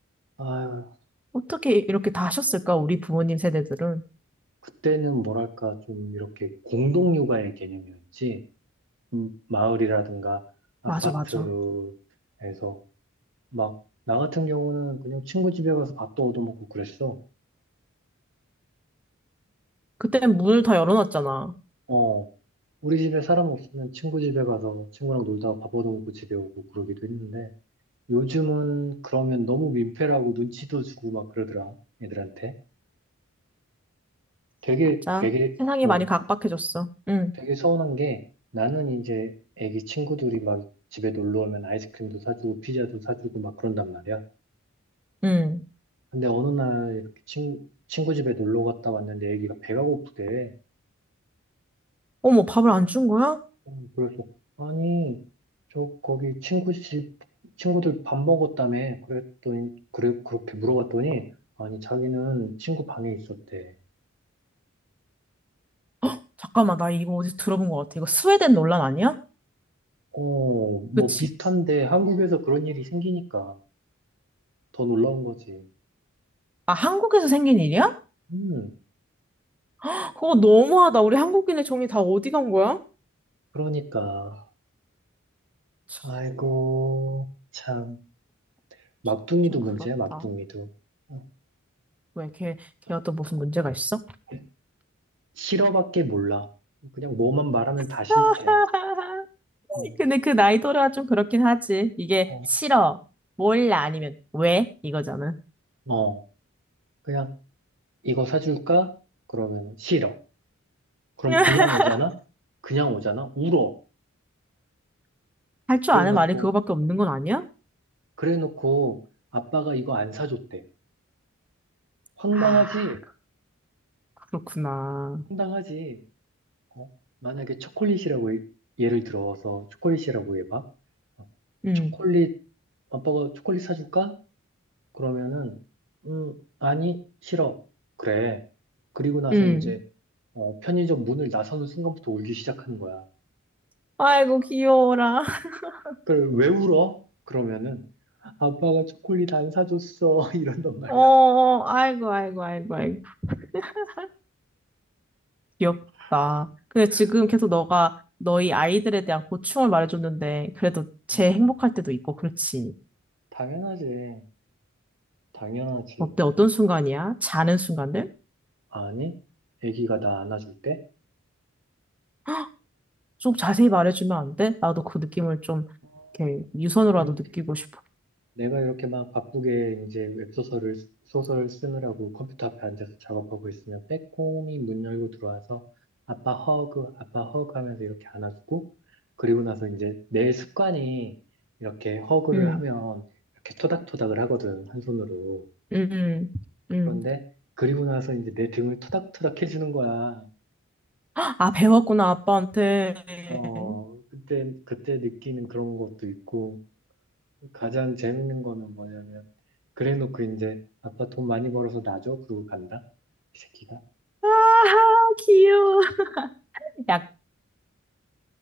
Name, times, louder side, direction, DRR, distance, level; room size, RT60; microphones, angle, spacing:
voice 1, 0.4-0.9 4.8-8.4 9.1-10.4 10.8-11.9 12.4-12.8 13.5-13.7 14.1-17.2 21.9-22.3 22.8-26.5 26.7-27.5 28.1-31.7 32.0-32.5 34.6-35.5 35.8-36.0 37.4-38.2 38.5-39.3 39.6-40.6 40.9-44.2 46.1-47.0 47.3-47.6 47.9-50.5 53.7-54.1 54.6-55.2 55.7-57.1 57.6-61.2 61.6-63.2 63.5-63.7 70.1-73.5 74.7-75.7 78.3-78.7 83.5-84.4 86.0-87.3 87.5-88.0 89.0-90.7 91.1-91.2 94.3-94.4 95.4-96.5 97.0-98.5 99.8-100.0 102.3-102.5 105.9-106.2 107.1-107.3 108.0-108.9 109.3-110.2 111.2-112.1 112.6-113.7 115.9-116.5 118.2-119.0 119.3-120.6 122.2-123.0 125.3-126.0 126.8-126.9 127.2-128.4 128.8-130.6 132.0-132.3 132.9-134.1 134.9-135.6 136.0-136.3 136.6-137.0 137.2-137.6 138.0-138.4 139.0-139.8 140.4-143.0 144.1-144.2 146.1-147.0 147.3-147.8 148.2-151.1 163.3-164.2 165.3-166.1 168.7-169.1 169.6-170.8 175.9-176.5 177.0-177.1 178.4-180.8 181.1-185.6 186.1-188.6 189.2-191.1 191.6-193.0 193.6-195.4 196.9-197.2 197.6-200.3 203.3-206.6 207.5-209.2 209.8-210.6 211.0-212.8 213.3-213.8, right 2 dB, 65° right, 10 dB, 1.6 m, -26 dB
voice 2, 1.3-4.0 10.9-11.5 20.0-21.5 35.1-35.3 35.6-37.3 45.2-45.6 52.2-53.4 66.0-69.1 71.1-71.2 76.7-77.9 79.8-82.8 85.9-86.0 89.5-89.6 90.1-90.3 92.2-92.5 92.9-94.0 98.1-99.3 99.7-103.0 103.4-105.4 111.3-112.0 115.7-117.4 122.4-122.6 124.3-125.2 131.6-131.9 139.3-139.7 144.0-145.9 150.9-154.1 155.6-155.8 156.1-156.5 156.7-157.9 158.2-162.7 166.2-168.1 172.3-172.5 173.2-175.6 176.2-177.6 192.3-192.6 195.7-196.3 196.7-197.0 201.2-203.8 214.2-216.3 216.6-217.0, right 1 dB, 5° right, 13 dB, 0.8 m, -21 dB
19.0 x 10.5 x 3.6 m, 0.31 s
head